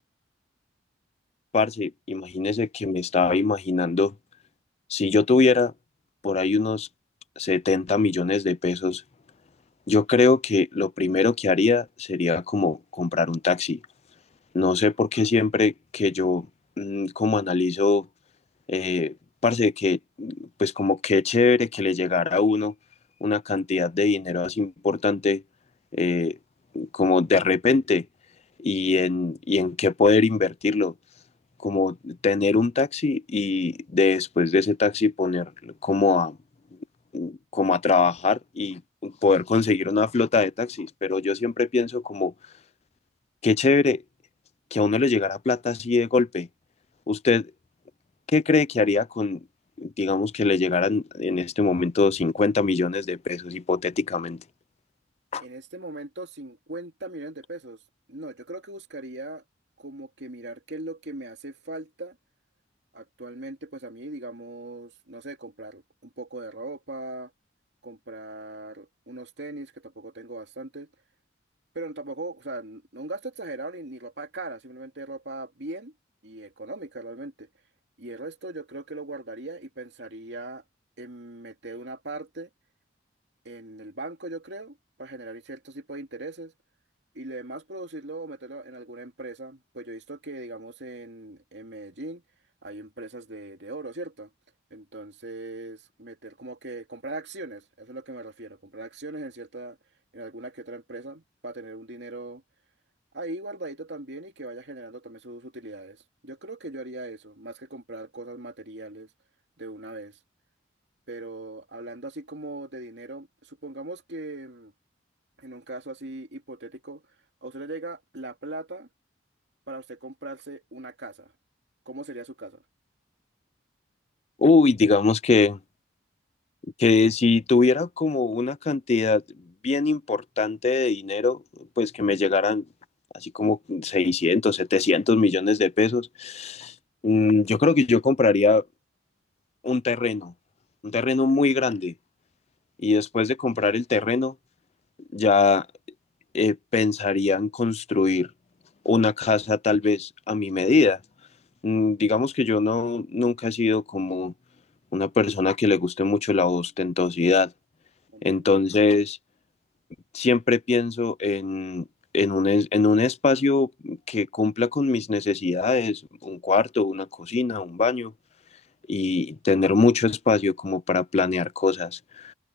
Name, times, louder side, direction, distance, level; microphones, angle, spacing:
voice 1, 1.5-4.1 4.9-5.7 6.2-6.9 7.4-9.0 9.9-13.8 14.5-16.5 16.8-18.1 18.7-19.1 19.4-22.7 23.2-25.4 25.9-26.4 26.7-28.1 28.6-30.9 31.6-36.4 37.1-42.3 43.4-44.0 44.7-46.5 47.1-47.5 48.3-49.4 49.8-54.4 55.3-55.4 124.4-125.6 126.8-129.2 129.6-131.4 131.8-132.6 133.2-136.7 137.0-138.6 139.6-140.3 140.8-141.9 142.8-144.3 145.1-145.7 146.3-148.3 148.9-151.0 151.6-154.3 154.9-157.5 158.2-159.2 160.1-161.8 162.1-168.1 168.9-172.3, left 4 dB, 35° left, 0.4 m, -22 dB
voice 2, 55.4-57.8 58.1-59.4 59.8-62.2 62.9-67.3 67.8-70.9 71.7-75.9 76.2-77.5 78.0-80.6 81.0-82.5 83.4-86.5 87.1-92.2 92.6-94.3 94.7-99.8 100.1-102.4 103.1-109.1 109.6-110.2 111.1-114.7 115.4-117.0 117.4-118.9 119.7-121.3 121.9-122.6 141.0-141.5 158.1-158.6, right 2 dB, 70° right, 2.6 m, -39 dB
head